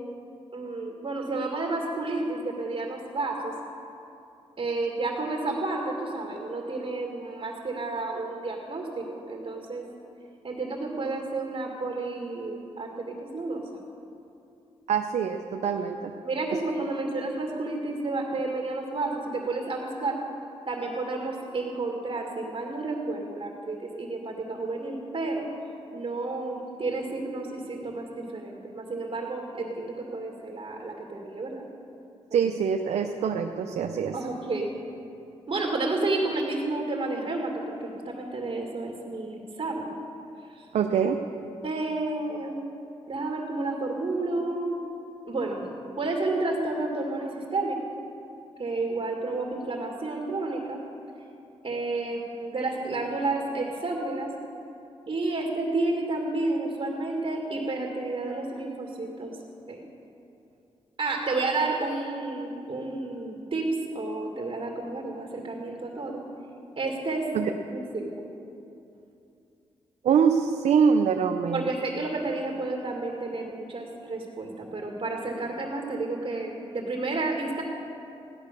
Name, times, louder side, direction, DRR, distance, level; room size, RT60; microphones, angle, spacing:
voice 1, 0.5-3.5 4.6-9.8 10.4-13.6 16.2-20.2 20.7-25.4 25.9-31.6 32.3-32.5 34.1-34.7 35.5-37.5 37.8-39.9 40.5-40.7 41.6-42.7 43.1-44.8 45.3-45.7 46.0-47.8 48.6-50.8 51.6-54.3 55.1-59.3 59.7-59.8 61.0-66.2 66.8-67.3 67.7-68.3 71.5-77.6, right 2 dB, 45° right, 0 dB, 2.4 m, -31 dB
voice 2, 14.9-16.1 32.3-34.1 40.7-41.2 51.7-51.8 67.3-67.5 70.0-71.7, right 7 dB, 80° right, 4 dB, 0.7 m, -24 dB
16.0 x 11.5 x 6.8 m, 2.7 s
cardioid pair, 65°, 11 cm